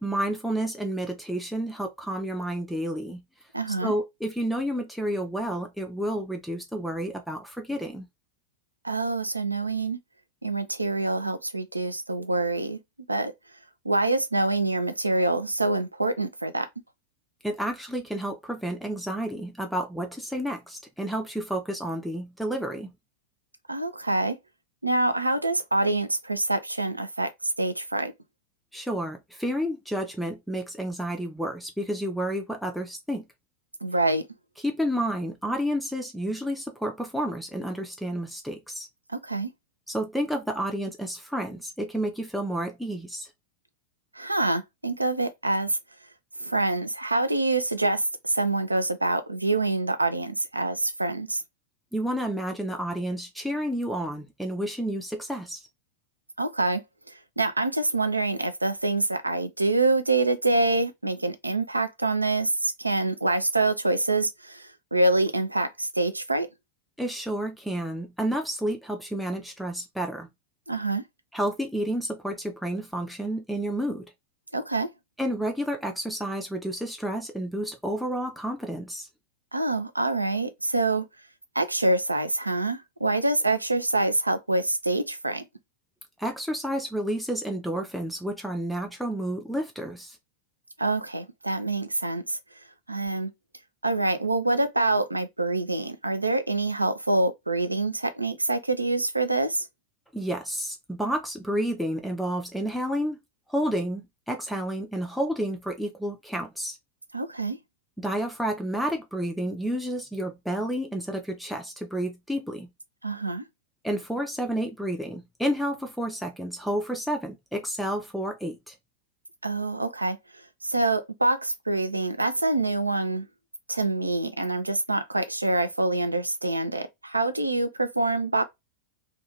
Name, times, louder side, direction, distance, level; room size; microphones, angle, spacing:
voice 1, 0.0-3.2 3.8-8.1 17.4-22.9 28.7-33.2 34.6-38.9 39.9-43.3 51.9-55.7 67.0-70.3 71.3-74.1 75.2-79.1 86.2-90.2 100.1-103.2 103.5-106.8 108.0-112.7 113.8-118.7, equal, ahead, 0.4 m, -30 dB
voice 2, 3.5-3.9 8.8-10.0 10.4-12.8 13.1-13.3 13.8-16.7 23.7-24.4 24.8-28.1 33.8-34.3 39.1-39.5 44.1-45.8 46.4-51.4 56.4-56.8 57.4-66.5 70.7-71.0 74.5-74.9 79.5-81.1 81.6-85.4 90.8-92.4 92.9-93.3 93.8-99.7 107.1-107.6 113.0-113.4 119.4-120.2 120.6-123.3 123.7-128.4, right 2 dB, 85° right, 0.3 m, -26 dB
2.5 x 2.3 x 2.8 m
figure-of-eight pair, 90°, 0 cm